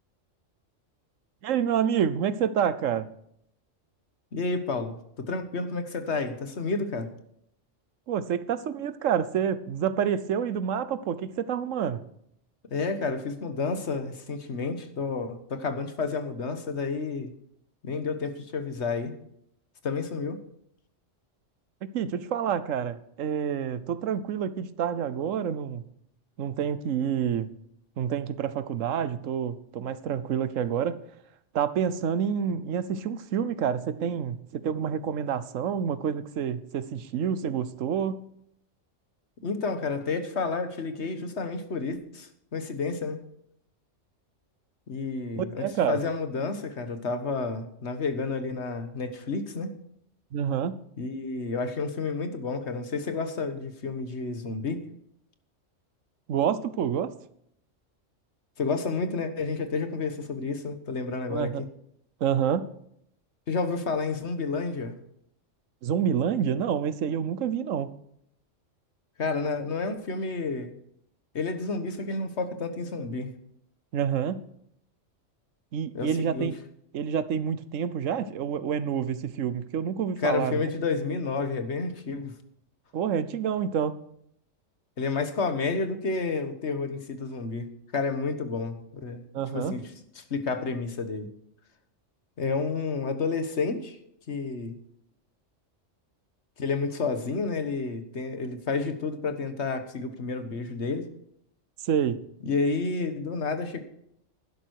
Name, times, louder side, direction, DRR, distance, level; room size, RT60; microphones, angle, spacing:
voice 1, 1.4-3.1 8.1-12.0 21.9-25.8 26.4-27.5 28.0-31.0 31.5-38.2 45.4-46.0 50.3-50.8 56.3-57.1 61.3-61.6 62.2-62.7 65.8-67.9 73.9-74.4 75.7-76.5 76.9-80.7 82.9-84.0 89.3-89.7 101.8-102.2, right 8 dB, 90° right, 15 dB, 1.2 m, -28 dB
voice 2, 4.3-7.1 12.7-17.3 17.8-19.1 19.8-20.4 39.4-43.2 44.9-49.7 51.0-54.8 58.6-61.7 63.5-64.9 69.2-70.7 71.3-73.3 75.9-76.5 80.2-82.3 85.0-89.2 89.5-89.9 90.1-91.3 92.4-94.0 94.3-94.8 96.6-101.1 102.4-103.8, left 4 dB, 60° left, 8 dB, 1.6 m, -30 dB
12.0 x 11.0 x 4.7 m, 0.73 s
omnidirectional pair, 1.3 m